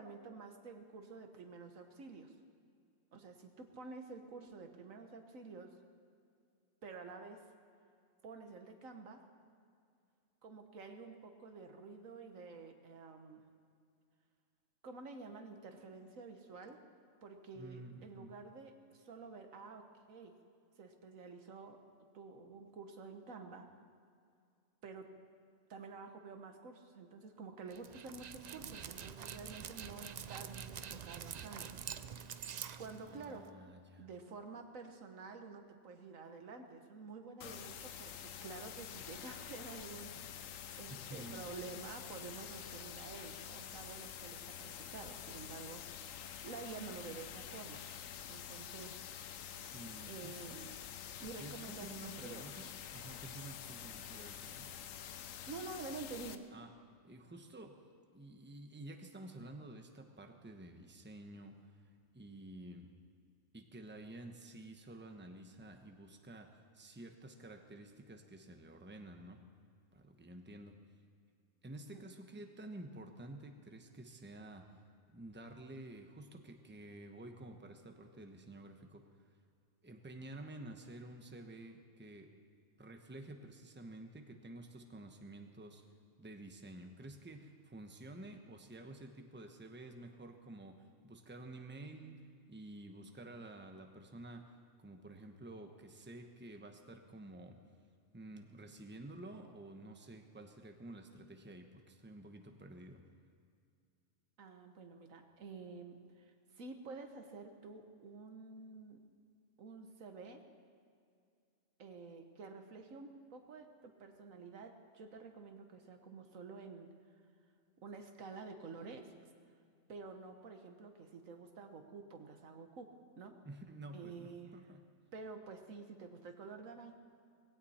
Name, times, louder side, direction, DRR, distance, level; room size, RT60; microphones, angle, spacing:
voice 1, 0.0-2.3 3.1-5.7 6.8-7.4 8.2-9.2 10.4-13.5 14.8-16.8 17.2-20.3 20.8-21.8 22.1-23.7 24.8-25.1 25.7-31.8 32.8-33.5 34.0-40.3 40.8-47.8 48.2-49.0 50.1-50.7 51.2-52.5 55.5-56.4 71.9-72.0 104.4-109.0 109.6-110.4 111.8-116.9 117.8-119.1 119.9-123.4 123.9-124.5 125.1-127.0, right 4 dB, 85° right, 6 dB, 1.6 m, -50 dB
voice 2, 17.5-18.3 33.0-34.1 40.9-41.4 49.5-50.4 51.2-54.8 56.5-56.7 57.0-57.8 58.1-61.7 62.1-62.9 63.5-69.4 69.9-70.8 71.6-74.7 75.1-79.1 79.8-82.3 82.8-85.8 86.2-97.6 98.1-103.0 123.4-124.8, right 1 dB, 10° right, 5 dB, 0.9 m, -51 dB
Dog, 27.7-33.5, right 8 dB, 60° right, 0.4 m, -46 dB
sound 1, 37.4-56.4, left 9 dB, 85° left, 1.1 m, -48 dB
19.0 x 17.0 x 4.3 m, 2.3 s
omnidirectional pair, 1.3 m